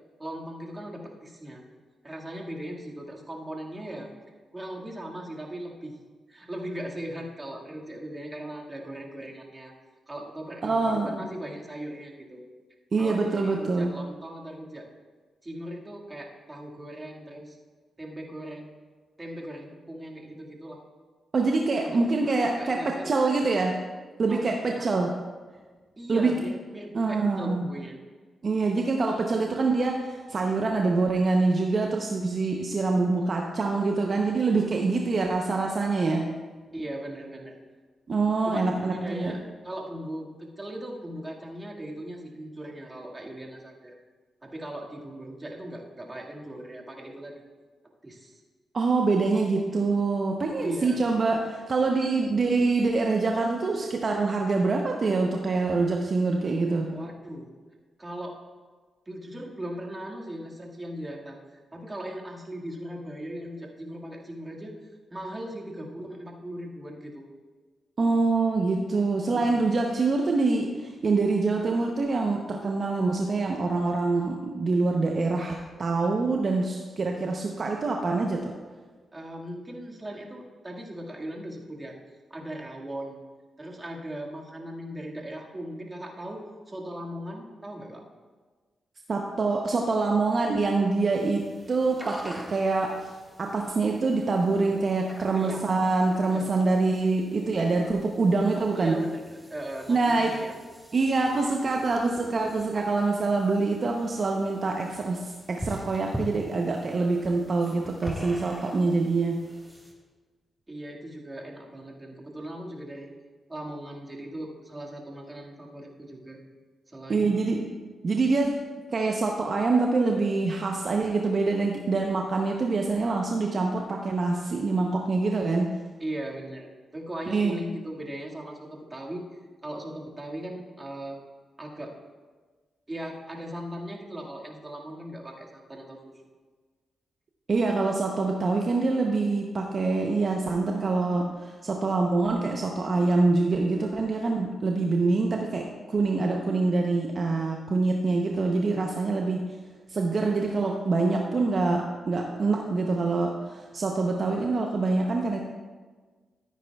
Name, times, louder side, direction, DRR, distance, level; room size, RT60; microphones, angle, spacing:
voice 1, 0.2-1.6 2.0-4.1 4.5-6.0 6.3-9.7 10.1-12.4 13.0-14.9 15.4-17.6 18.0-18.7 19.2-20.8 22.0-23.4 24.3-24.9 26.0-28.0 36.7-37.6 38.4-43.9 44.4-47.4 48.0-48.4 50.6-51.0 56.9-57.5 58.0-58.4 59.1-67.2 69.3-69.7 79.1-82.0 82.3-83.2 83.6-88.0 95.3-95.6 96.3-96.5 98.7-100.5 101.3-101.7 110.7-113.1 113.5-116.4 116.9-117.4 126.0-129.2 129.6-131.2 131.6-131.9 132.9-136.1, right 1 dB, 25° right, -2 dB, 1.9 m, -39 dB
voice 2, 10.6-11.2 12.9-14.0 21.3-23.8 24.2-25.2 26.1-26.3 26.9-27.7 28.4-36.3 38.1-39.4 48.7-56.9 68.0-78.5 89.1-93.1 93.4-99.0 99.9-100.4 100.9-109.5 117.1-117.6 118.0-118.6 118.9-125.8 127.3-127.6 137.5-149.5 149.9-155.4, right 3 dB, 55° right, 1 dB, 0.8 m, -25 dB
sound 1, 91.1-109.9, equal, 5° right, 1.7 m, -44 dB
13.5 x 9.3 x 2.4 m, 1.4 s
supercardioid pair, 50°, 0 cm